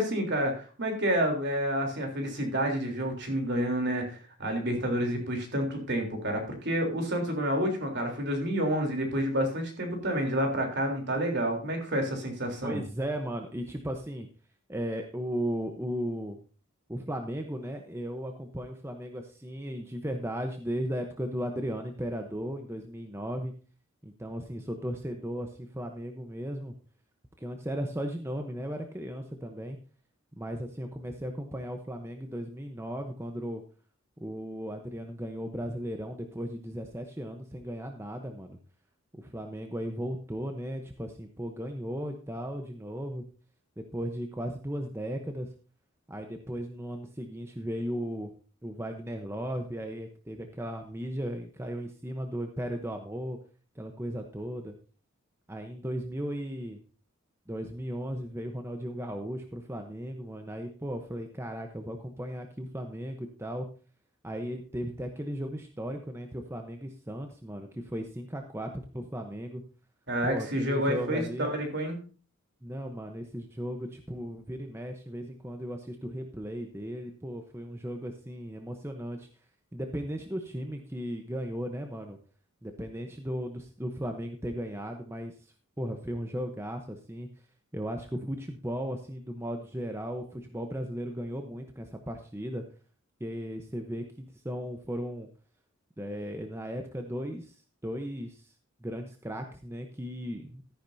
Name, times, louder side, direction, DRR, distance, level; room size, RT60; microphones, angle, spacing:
voice 1, 0.0-12.8 70.1-72.0, equal, 55° right, 3 dB, 3.4 m, -29 dB
voice 2, 12.6-14.3 14.7-16.4 16.9-23.5 24.0-26.7 27.4-29.8 30.4-33.6 34.2-38.6 39.2-43.3 43.8-45.5 46.1-48.3 48.6-53.4 53.7-54.7 55.5-56.8 57.5-63.7 64.2-69.6 70.2-71.5 72.6-79.3 79.7-82.2 82.6-87.3 87.7-92.6 93.2-95.3 96.0-98.5 98.8-100.6, equal, 10° right, 4 dB, 0.8 m, -36 dB
13.5 x 10.0 x 2.7 m, 0.38 s
head